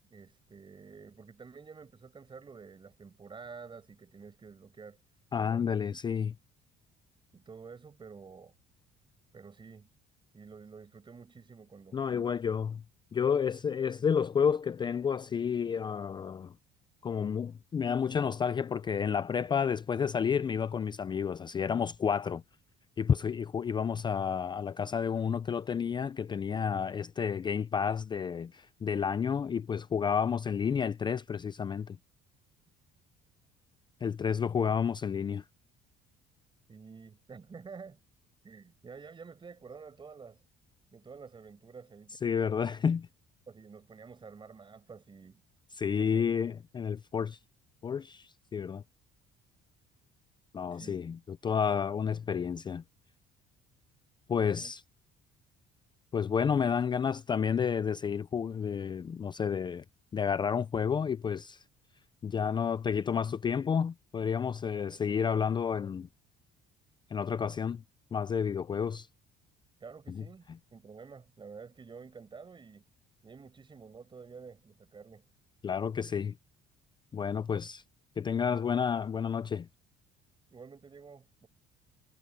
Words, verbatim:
Este, porque también ya me empezó a cansar lo de las temporadas y que tenías que desbloquear cosas Ándale, nuevas sí. y todo eso, pero, pero sí, sí, lo, lo disfruté muchísimo cuando No, jugué. igual yo. Yo es, es de los juegos que tengo así, ah, como mu- me da mucha nostalgia porque en la prepa, después de salir, me iba con mis amigos, así éramos cuatro. Y pues y ju- íbamos a, a la casa de uno que lo tenía, que tenía este Game Pass de, del año, y pues jugábamos en línea, el tres precisamente. El tres lo jugábamos en línea. Sí, ya, ya, ya me estoy acordando de todas las, de todas las aventuras ahí que Sí, ¿verdad? teníamos. Así nos poníamos a armar mapas y, y así. Sí, en el Forge. Forge, sí, ¿verdad? No, Sí, sí, toda una experiencia. sí, Pues, pues bueno, me dan ganas también de, de seguir, ju- de, no sé, de, de agarrar un juego y pues ya no te quito más tu tiempo. Podríamos eh, seguir hablando en, en otra ocasión más de videojuegos. claro que sí, Ujú. sin problema. La verdad es que yo encantado y, y hay muchísimo, ¿no? Todavía de, de sacarle. Claro que sí. Bueno, pues que tengas buena, buena noche. Igualmente, Diego,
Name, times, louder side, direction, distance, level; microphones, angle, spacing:
voice 1, 0.1-5.0 5.4-6.0 7.3-8.5 9.3-9.9 10.3-12.6 36.7-38.0 38.4-40.4 40.9-42.4 43.5-45.4 45.9-46.2 50.6-51.0 54.4-54.7 69.8-72.9 73.2-75.2 80.5-81.5, right 5 dB, 25° right, 5.6 m, -50 dB
voice 2, 5.3-6.3 11.9-12.8 13.1-16.5 17.0-22.4 23.0-32.0 34.0-35.4 42.2-43.1 45.7-47.4 47.8-48.8 50.5-52.8 54.3-54.8 56.1-59.8 60.1-61.6 62.2-66.1 67.1-67.8 68.1-69.1 70.1-70.2 75.6-76.3 77.1-77.8 78.2-79.7, left 7 dB, 25° left, 0.4 m, -30 dB
cardioid pair, 120°, 18 cm